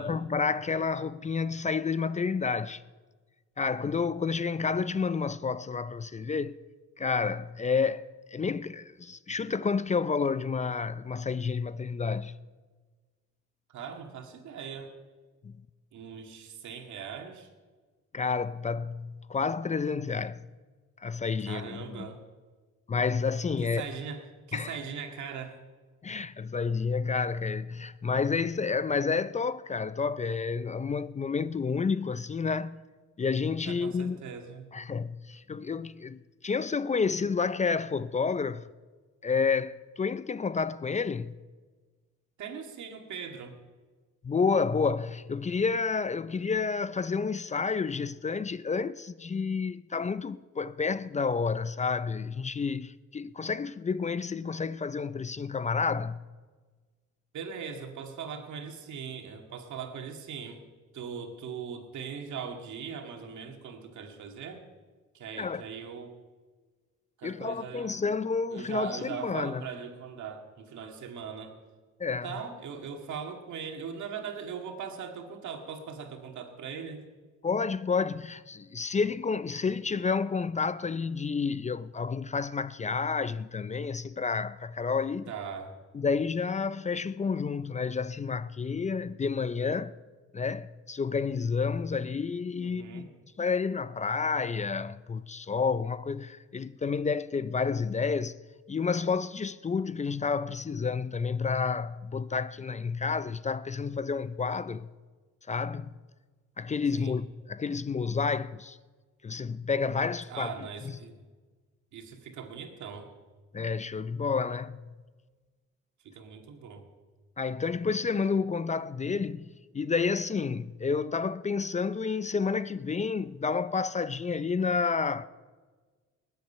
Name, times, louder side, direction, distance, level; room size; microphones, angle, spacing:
voice 1, 0.0-2.8 3.6-6.6 7.0-12.3 15.4-15.6 18.1-20.4 21.0-22.1 22.9-23.8 24.5-24.8 26.0-32.8 33.2-34.2 34.7-38.7 39.2-41.3 44.2-56.2 65.4-65.6 67.2-69.6 72.0-72.3 77.4-85.3 85.9-90.0 90.3-93.1 93.4-98.4 98.7-104.9 105.5-106.0 106.6-108.8 109.2-111.0 113.5-114.8 117.4-125.3, left 5 dB, 25° left, 0.4 m, -30 dB
voice 2, 13.7-14.9 15.9-17.5 21.4-22.2 23.8-25.6 33.6-34.7 42.4-43.6 57.3-60.6 60.9-64.6 65.1-66.2 67.2-68.0 68.5-71.6 72.2-77.1 85.3-85.7 92.6-93.1 106.9-107.1 110.3-111.2 111.9-113.1 116.0-116.8, right 6 dB, 70° right, 2.1 m, -40 dB
20.0 x 8.0 x 5.6 m
cardioid pair, 90°, 30 cm